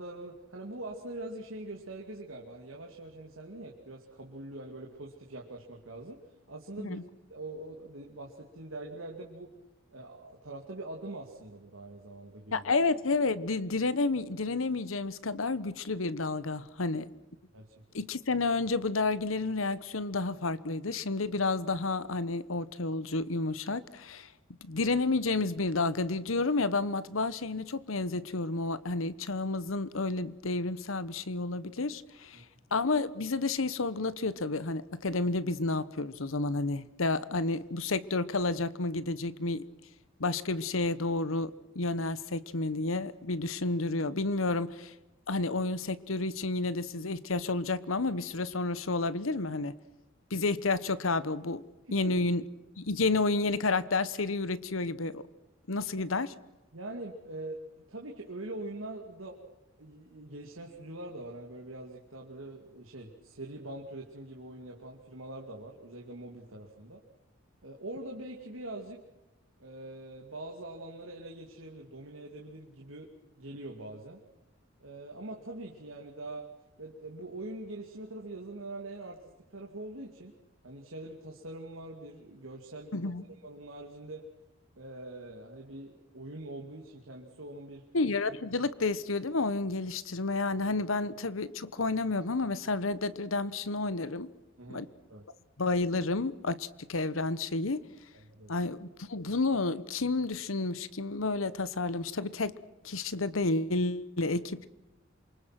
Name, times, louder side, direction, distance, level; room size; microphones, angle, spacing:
voice 1, 0.0-6.2 6.5-7.0 7.3-9.5 9.9-12.7 17.5-17.7 32.3-32.4 51.9-52.1 56.7-59.4 59.8-67.0 67.6-69.0 69.6-73.1 73.4-74.2 74.8-76.4 76.8-79.2 79.5-80.3 80.6-82.9 83.4-84.2 84.8-87.8 88.6-88.7 94.6-95.3 98.1-98.6, right 2 dB, 80° right, 2.6 m, -43 dB
voice 2, 12.5-17.1 17.9-24.3 24.6-32.4 32.7-39.6 40.2-44.9 45.3-49.8 50.3-51.6 51.9-52.4 52.8-55.2 55.7-56.3 82.9-83.2 87.9-94.3 94.7-94.9 95.6-97.8 98.5-102.6 102.8-104.7, left 3 dB, 80° left, 1.1 m, -30 dB
27.5 x 24.0 x 6.0 m
head